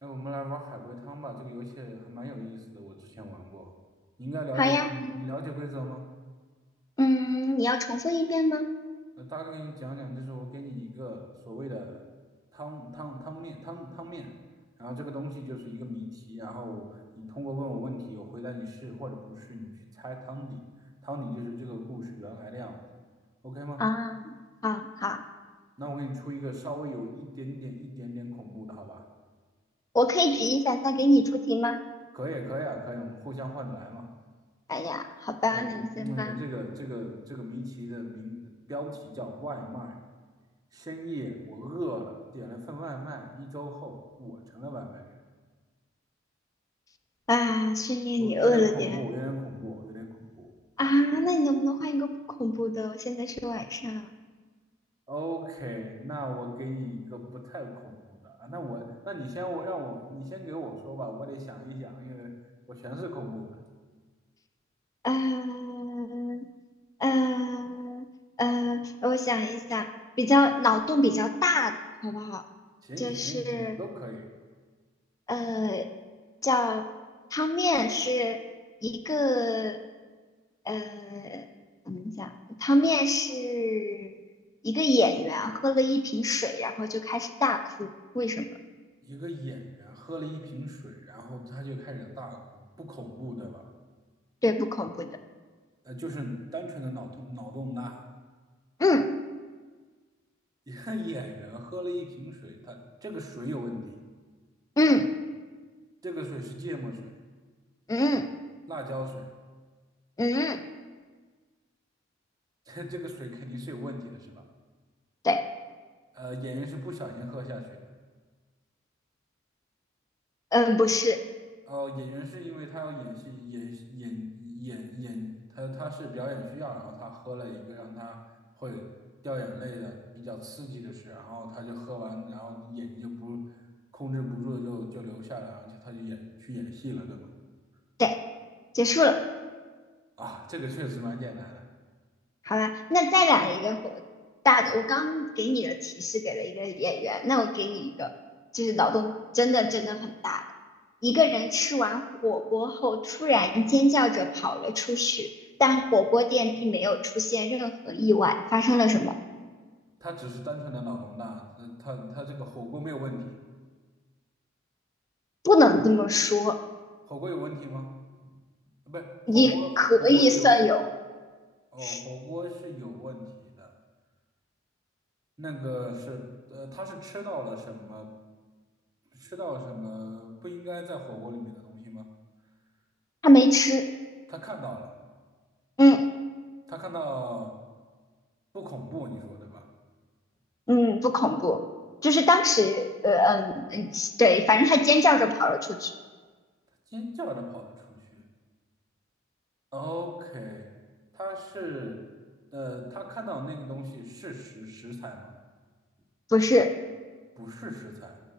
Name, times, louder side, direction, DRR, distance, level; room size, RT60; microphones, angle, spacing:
voice 1, 0.0-3.7 4.2-6.1 9.2-12.1 12.5-14.3 14.8-20.6 21.0-22.8 23.4-23.9 25.8-29.1 32.1-34.1 35.5-40.0 40.7-45.1 48.2-50.5 55.1-62.3 62.7-63.6 72.8-74.3 89.0-93.7 95.8-98.0 100.7-104.0 106.0-107.1 108.7-109.3 112.7-114.4 116.1-117.9 121.7-128.2 128.6-128.9 129.2-133.4 133.9-137.3 140.2-141.6 160.0-163.3 167.1-167.9 168.9-169.7 170.0-170.5 171.7-173.7 175.4-178.1 179.1-182.0 184.3-184.9 186.7-187.5 188.5-189.7 196.9-198.2 199.7-200.7 201.1-202.0 202.5-205.3 207.4-208.2, equal, 20° right, 3 dB, 0.8 m, -38 dB
voice 2, 4.6-4.9 7.0-8.7 23.8-24.3 24.6-25.2 29.9-31.8 34.7-36.3 47.3-49.0 50.8-54.0 65.0-66.4 67.0-68.0 68.4-69.9 70.2-71.7 72.0-72.4 73.0-73.8 75.3-75.9 76.4-76.8 77.3-78.4 78.8-79.8 80.7-81.4 81.9-82.3 82.6-84.1 84.6-87.9 88.1-88.5 94.4-95.1 98.8-99.2 104.8-105.1 107.9-108.3 110.2-110.6 115.2-115.5 120.5-121.2 138.0-138.2 138.7-139.3 142.5-144.0 144.4-148.1 148.5-150.4 151.0-155.3 155.6-159.1 165.4-166.5 169.3-170.8 171.8-172.0 183.2-183.9 185.8-186.1 190.7-191.6 192.0-195.9 206.3-206.7, left 2 dB, 15° left, 9 dB, 0.3 m, -24 dB
8.0 x 4.8 x 7.2 m, 1.4 s
head